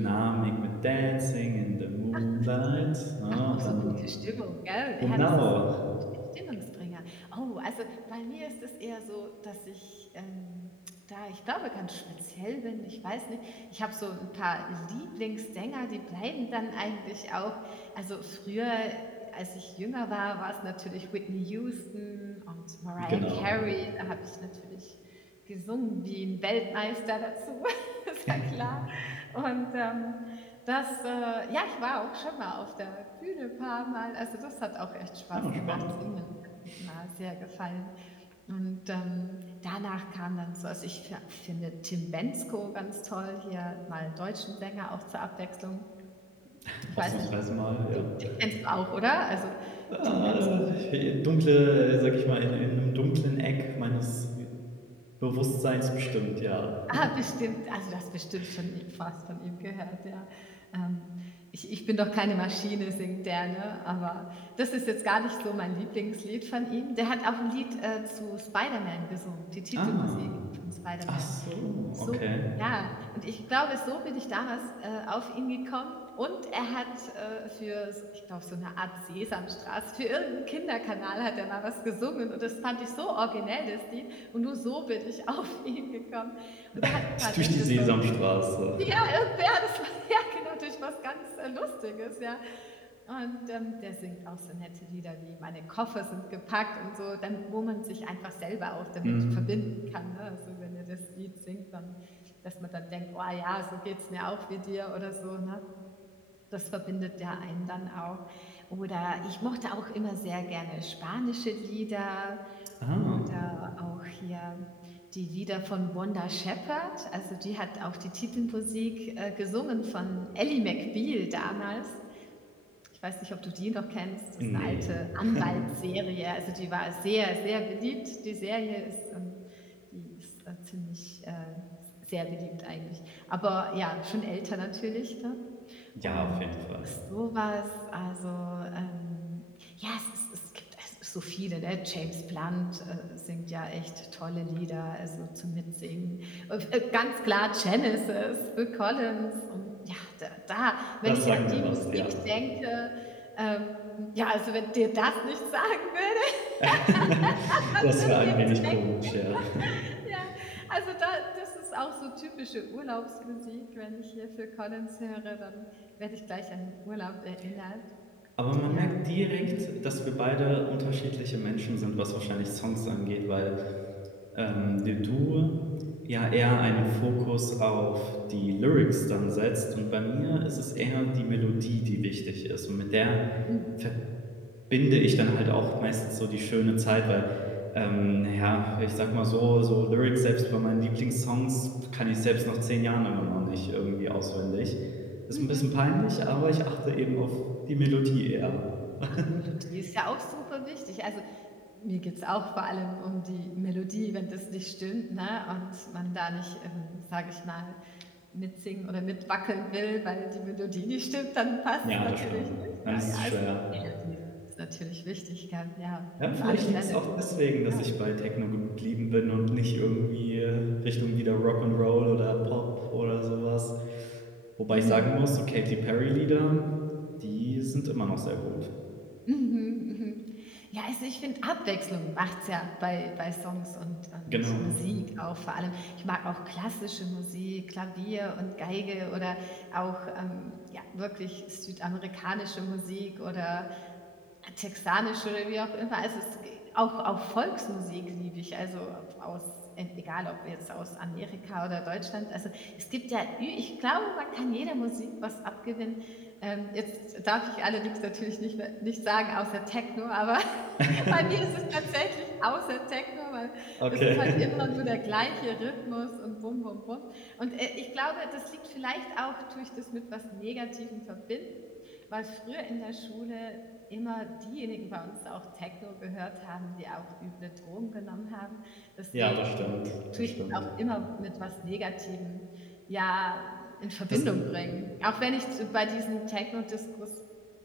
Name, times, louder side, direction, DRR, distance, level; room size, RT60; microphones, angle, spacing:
voice 1, 0.0-4.0 5.0-5.8 23.0-23.5 28.3-28.6 35.3-35.9 36.7-36.9 46.6-48.2 49.9-54.5 55.2-57.0 58.4-58.6 69.8-70.4 71.1-72.5 86.7-87.0 87.3-88.8 99.0-99.4 112.8-113.3 124.4-124.9 125.3-125.5 135.9-136.9 151.1-152.1 156.6-159.7 168.4-169.5 169.8-173.7 174.3-175.6 176.0-183.2 183.8-183.9 184.7-194.7 195.3-197.4 197.7-198.6 199.0-199.3 211.8-212.5 212.8-213.6 216.2-224.2 224.6-226.7 227.2-228.6 234.3-234.6 260.8-261.2 263.8-264.4 279.1-280.0 280.2-280.6 284.1-284.2, right 1 dB, 35° right, 2 dB, 1.7 m, -28 dB
voice 2, 3.3-5.6 6.3-10.7 11.1-12.0 12.3-19.0 19.3-24.9 25.5-36.3 36.6-38.2 38.5-45.9 46.9-47.3 47.9-50.7 56.9-70.3 70.6-71.3 72.1-72.2 72.6-78.0 78.3-87.9 88.8-99.1 99.5-101.9 102.4-105.6 106.5-112.7 113.0-114.7 115.1-121.9 122.1-122.2 123.0-124.2 124.5-129.6 129.9-131.6 132.1-135.4 135.7-136.4 136.8-158.3 158.6-165.6 166.0-167.8 168.7-169.0 169.4-169.7 183.5-183.7 195.3-195.7 199.1-201.4 201.7-208.1 208.3-213.3 213.7-214.3 214.6-216.1 216.4-217.0 217.7-217.8 224.7-225.1 229.3-243.9 244.4-249.4 249.8-273.6 273.9-287.3, right 1 dB, 5° right, 3 dB, 1.2 m, -34 dB
14.0 x 8.6 x 8.8 m, 2.7 s
head